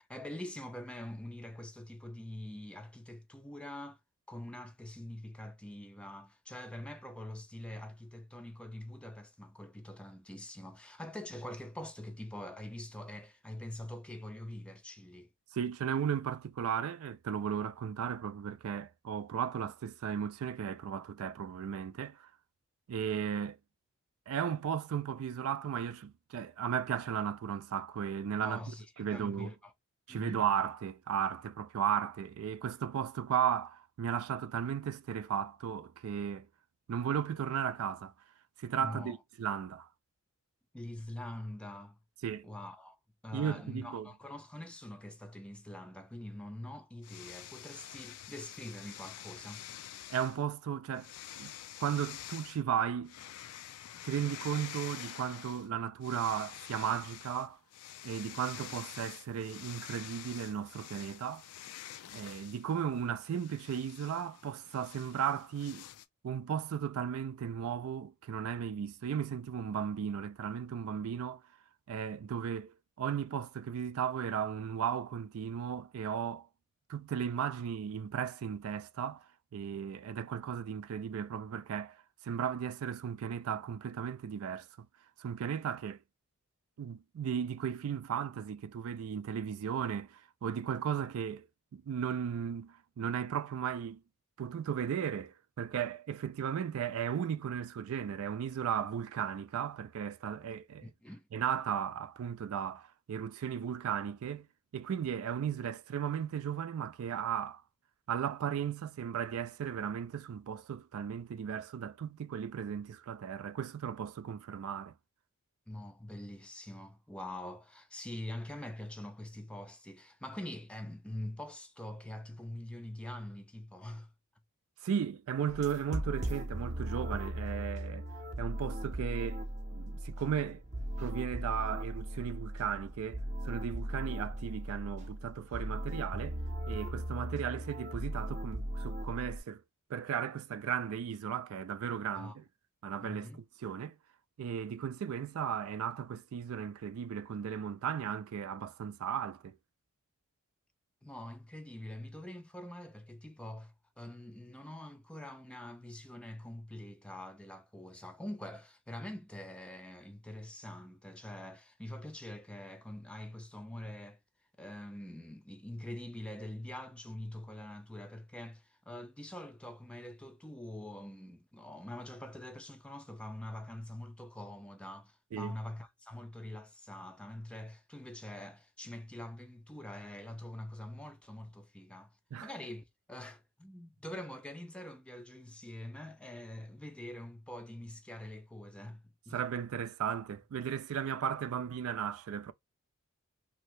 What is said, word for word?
È bellissimo per me unire questo tipo di architettura con un'arte significativa, cioè per me proprio lo stile architettonico di Budapest mi ha colpito tantissimo. A te c'è qualche posto che tipo hai visto e hai pensato ok, voglio viverci lì? Sì, ce n'è uno in particolare e te lo volevo raccontare proprio perché ho provato la stessa emozione che hai provato te probabilmente. E è un posto un po' più isolato, ma io, ci- cioè, a me piace la natura un sacco e nella Oh natura sì, ci ti vedo, confermo. ci vedo arte, arte, proprio arte. E questo posto qua mi ha lasciato talmente esterefatto che non volevo più tornare a casa. Si tratta No, dell'Islanda. l'Islanda. Sì, Wow. Eh, io ti no, non dico. conosco nessuno che è stato in Islanda, quindi non ho idea. Potresti descrivermi qualcosa? È un posto, cioè, quando tu ci vai, ti rendi conto di quanto la natura sia magica e di quanto possa essere incredibile il nostro pianeta, eh, di come una semplice isola possa sembrarti un posto totalmente nuovo che non hai mai visto. Io mi sentivo un bambino, letteralmente un bambino, eh, dove ogni posto che visitavo era un wow continuo e ho tutte le immagini impresse in testa e- ed è qualcosa di incredibile proprio perché sembrava di essere su un pianeta completamente diverso, su un pianeta che di, di quei film fantasy che tu vedi in televisione o di qualcosa che non, non hai proprio mai potuto vedere, perché effettivamente è unico nel suo genere, è un'isola vulcanica, perché è, sta- è- è- è nata appunto da eruzioni vulcaniche e quindi è un'isola estremamente giovane, ma che ha all'apparenza sembra di essere veramente su un posto totalmente diverso da tutti quelli presenti sulla Terra, e questo te lo posso confermare. No, bellissimo, wow. Sì, anche a me piacciono questi posti. Ma quindi è un posto che ha tipo un milione di anni, tipo. Sì, è molto, è molto recente, è molto giovane, è, è un posto che, siccome proviene da eruzioni vulcaniche, sono dei vulcani attivi che hanno buttato fuori materiale e questo materiale si è depositato com- su- come se- per creare questa grande isola, che è davvero Ah, grande, ha una bella mhm. estensione, e di conseguenza è nata questa isola incredibile con delle montagne anche abbastanza alte. No, incredibile, mi dovrei informare perché tipo ehm, non ho ancora una visione completa della cosa. Comunque, veramente interessante, cioè mi fa piacere che con- hai questo amore ehm, i- incredibile del viaggio unito con la natura, perché eh, di solito, come hai detto tu, ehm, no, la maggior parte delle persone che conosco fa una vacanza molto comoda, fa una Sì. vacanza molto rilassata, mentre tu invece ci metti l'avventura e la trovo una cosa molto molto figa. Magari eh, dovremmo organizzare un viaggio insieme e vedere un po' di mischiare le cose. Sarebbe interessante. Vedresti la mia parte bambina nascere.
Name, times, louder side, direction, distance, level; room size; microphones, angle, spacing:
voice 1, 0.0-4.0 4.3-15.3 28.4-28.9 29.1-29.7 30.1-30.4 38.8-39.2 40.7-42.0 42.4-43.0 43.2-49.7 100.8-101.3 115.7-124.1 142.1-142.4 143.0-143.4 151.0-164.2 164.6-182.1 182.4-189.4, left 1 dB, 5° left, 0.3 m, -45 dB
voice 2, 15.5-22.3 22.9-23.6 24.3-28.6 29.0-29.5 30.1-36.5 36.9-38.1 38.6-39.9 42.2-42.5 43.3-44.1 50.1-51.1 51.4-51.5 51.8-53.1 54.0-57.6 58.0-61.4 62.1-65.9 66.2-71.4 71.9-76.5 76.9-79.2 79.5-82.0 82.2-84.9 85.2-86.0 86.8-91.5 91.7-94.0 94.4-100.9 101.3-104.5 104.7-107.6 108.1-114.9 124.8-128.1 128.4-129.4 129.7-130.6 131.0-133.2 133.4-136.4 136.7-139.6 139.9-142.4 142.8-143.3 143.6-144.0 144.4-149.6 175.3-175.5 182.3-182.5 189.3-192.5, right 8 dB, 75° right, 0.3 m, -35 dB
Drag object in carpet, 47.0-50.4 50.9-52.6 53.1-55.7 56.0-66.0, left 12 dB, 90° left, 0.4 m, -48 dB
sound 1, 125.5-139.4, right 1 dB, 30° right, 0.7 m, -38 dB
2.8 x 2.7 x 3.0 m
head